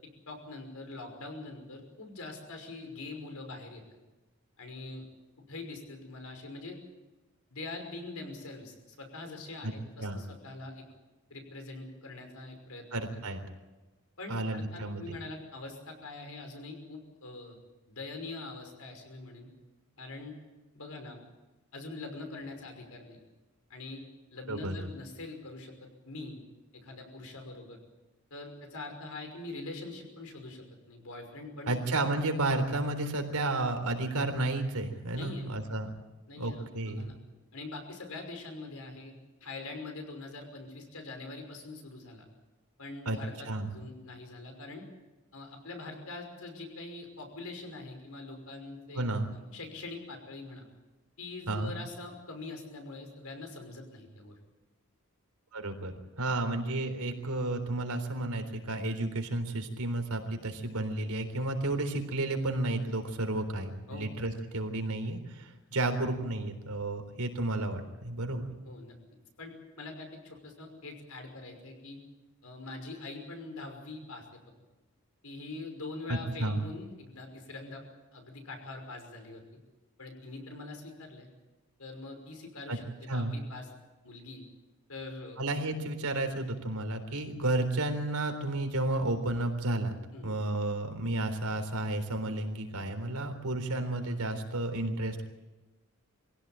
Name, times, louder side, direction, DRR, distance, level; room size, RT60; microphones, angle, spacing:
voice 1, 0.3-3.8 4.6-5.1 5.5-6.8 7.5-10.9 11.3-12.9 13.1-13.2 14.2-17.6 17.9-19.5 20.0-20.3 20.7-21.2 21.7-23.2 23.7-24.0 24.3-26.4 26.7-27.8 28.3-32.0 35.1-35.5 36.3-37.1 37.5-39.1 39.4-42.3 42.8-44.9 45.3-49.0 49.3-50.6 51.2-54.4 63.9-64.1 68.6-69.0 69.4-72.0 72.4-74.2 75.2-77.8 78.1-79.6 80.0-81.3 81.8-83.7 84.0-84.4 84.9-85.4 90.1-90.3, left 2 dB, 70° left, 4 dB, 5.7 m, -43 dB
voice 2, 12.9-13.4 14.3-15.1 24.5-24.7 31.7-35.9 36.4-37.1 43.1-43.2 43.5-43.7 48.9-49.3 51.5-51.7 55.5-55.9 56.2-68.5 76.4-76.6 82.7-82.8 83.1-83.4 85.4-89.9 90.2-95.2, right 2 dB, 85° right, 6 dB, 3.8 m, -32 dB
24.0 x 16.5 x 8.8 m, 1.1 s
head